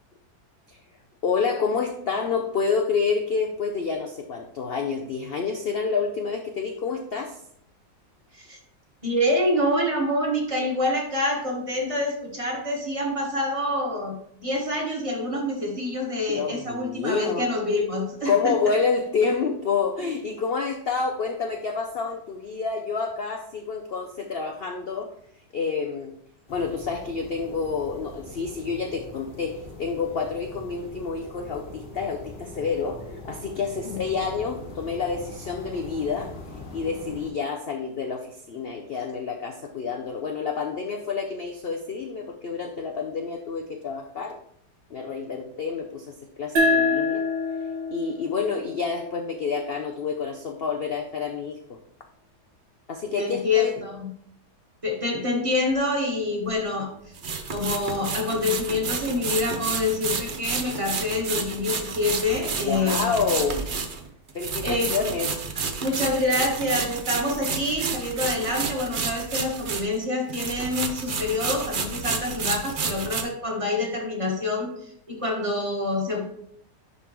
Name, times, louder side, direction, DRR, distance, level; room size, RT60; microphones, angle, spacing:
voice 1, 1.2-7.4 16.3-17.5 18.3-25.1 25.5-26.1 26.5-36.3 36.7-44.4 44.9-47.3 47.9-51.8 52.9-53.8 62.6-63.6 64.3-65.3, left 5 dB, 75° left, 4 dB, 0.5 m, -28 dB
voice 2, 9.0-18.5 33.8-34.0 53.2-54.1 54.8-56.9 57.5-63.2 64.6-64.9 65.5-76.2, left 2 dB, 20° right, -1 dB, 1.4 m, -26 dB
sound 1, 26.5-37.3, left 2 dB, 40° left, 1.2 m, -42 dB
sound 2, 46.6-49.8, left 2 dB, 75° right, 1.6 m, -26 dB
sound 3, 55.7-55.8 57.1-70.0 70.3-73.2, right 5 dB, 55° right, 0.5 m, -30 dB
10.5 x 3.7 x 3.0 m, 0.68 s
omnidirectional pair, 1.8 m